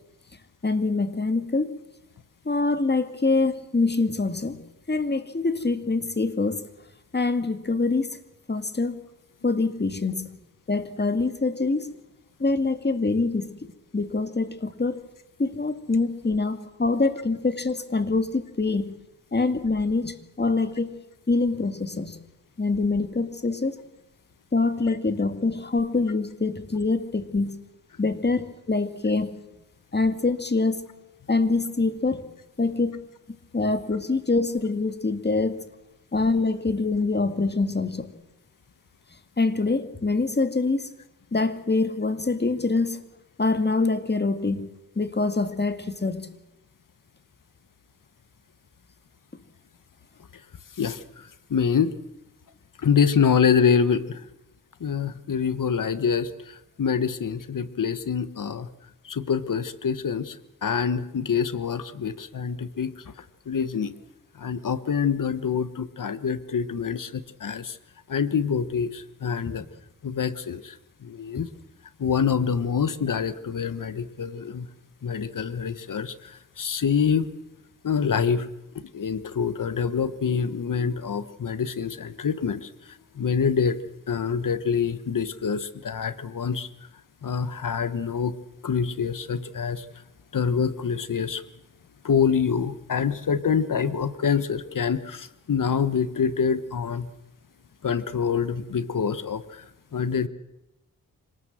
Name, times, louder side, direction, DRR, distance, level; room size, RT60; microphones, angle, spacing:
voice 1, 0.6-1.8 2.5-4.6 4.9-6.6 7.1-8.2 8.5-9.0 9.4-10.4 10.7-11.9 12.4-15.0 15.4-19.0 19.3-20.9 21.3-22.2 22.6-23.8 24.5-27.5 28.0-29.4 29.9-30.8 31.3-32.3 32.6-33.0 33.5-35.6 36.1-38.1 39.4-40.9 41.3-43.0 43.4-46.3, left 3 dB, 30° left, 10 dB, 2.2 m, -25 dB
voice 2, 50.7-52.0 52.8-54.3 54.8-58.7 59.0-64.0 64.3-67.8 68.1-69.6 70.0-71.5 72.0-74.7 75.0-77.3 77.8-78.5 78.7-83.8 84.1-86.7 87.2-88.4 88.6-89.9 90.3-91.4 92.0-97.1 97.8-99.6 99.9-100.3, left 6 dB, 65° left, 14 dB, 1.3 m, -26 dB
26.0 x 19.0 x 7.8 m, 0.93 s
cardioid pair, 70°, 34 cm